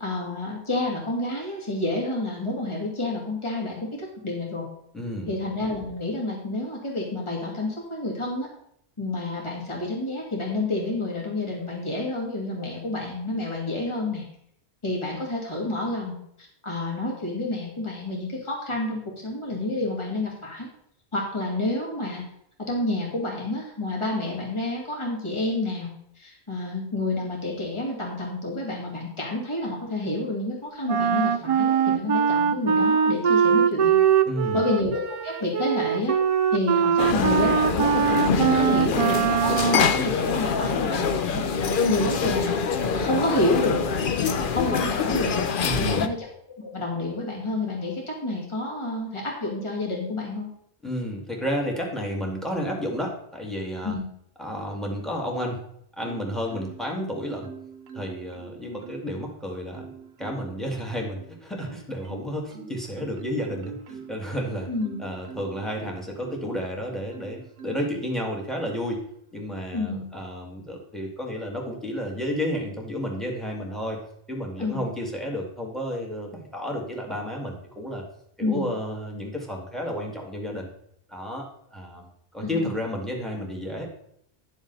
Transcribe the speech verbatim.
Ờ, cha và con gái á sẽ dễ hơn là mối quan hệ với cha và con trai, bạn cũng ý thức được điều này rồi. Ừm. Thì thành ra là mình nghĩ rằng là nếu mà cái việc mà bày tỏ cảm xúc với người thân á, mà bạn sợ bị đánh giá thì bạn nên tìm cái người nào trong gia đình bạn dễ hơn, ví dụ như là mẹ của bạn, nói mẹ bạn dễ hơn nè, thì bạn có thể thử mở lòng, ờ, nói chuyện với mẹ của bạn về những cái khó khăn trong cuộc sống hay là những cái điều mà bạn đang gặp phải. Hoặc là nếu mà ở trong nhà của bạn á, ngoài ba mẹ bạn ra có anh chị em nào, ờ, người nào mà trẻ trẻ mà tầm tầm tuổi với bạn mà bạn cảm thấy là họ có thể hiểu được những cái khó khăn mà bạn đang gặp phải á, thì bạn có thể chọn cái người đó để chia sẻ nói chuyện. Bởi vì Ừm. nhiều lúc mà khác biệt thế hệ á, thì họ sẽ còn nhiều giá trị á, thì họ sẽ khó hiểu được những cái khó khăn mà bạn chia sẻ với họ. Nhiều khi là không có hiểu được, không có thể hiểu được tình cảm của bạn mà đồng điệu với bạn hơn, thì bạn nghĩ cái cách này có, ơ, thể áp dụng cho gia đình của bạn hông? Ừm, thiệt ra thì cách này mình có đang áp dụng đó, tại vì, ờ, Ừm. ờ, mình có ông anh, anh mình hơn mình tám tuổi lận, thì, ờ, nhưng mà cái điều mắc cười là cả mình với lại hai mình đều hổng có chia sẻ được với gia đình á, cho nên là, Ừm. ờ, thường là hai thằng sẽ có cái chủ đề đó để để để nói chuyện với nhau thì khá là vui. Nhưng mà, Ừm. ờ, thì có nghĩa là nó cũng chỉ là giới giới hạn trong giữa mình với anh hai mình thôi, chứ mình vẫn Ừm. hông chia sẻ được, hông có, ơ, bày tỏ được với lại ba má mình, thì cũng là, kiểu, Ừm. ơ, những cái phần khá là quan trọng trong gia đình. Đó, à, còn chứ thực Ừm. ra mình với anh hai mình thì dễ.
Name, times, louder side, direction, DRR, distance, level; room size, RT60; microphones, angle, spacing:
voice 1, 0.0-4.7 5.3-8.5 9.0-14.3 14.8-16.2 16.6-20.7 21.1-22.2 22.6-34.0 34.5-36.2 36.5-42.6 42.9-43.8 44.5-45.3 45.8-46.3 46.6-50.5 53.8-54.1 64.7-65.0 69.7-70.1 74.6-74.9 78.4-78.7 82.4-82.7, left 2 dB, 25° left, -3 dB, 2.5 m, -29 dB
voice 2, 4.9-5.3 34.3-34.6 45.6-46.1 50.8-54.0 54.4-55.6 56.0-57.5 57.9-59.9 60.2-64.7 65.0-69.0 69.3-74.0 74.3-78.0 78.4-80.7 81.1-81.5 81.7-82.1 82.3-83.9, equal, ahead, 0 dB, 2.1 m, -31 dB
Wind instrument woodwind instrument, 30.9-39.9, right 7 dB, 50° right, 0.4 m, -22 dB
sound 1, 37.0-46.1, left 5 dB, 55° left, 0.8 m, -25 dB
Marimba xylophone, 56.0-57.0 57.4-59.2 59.7-60.6 61.1-66.6 67.1-68.0 68.5-68.8, right 5 dB, 65° right, 1.1 m, -44 dB
11.0 x 7.0 x 4.0 m, 0.71 s
omnidirectional pair, 1.1 m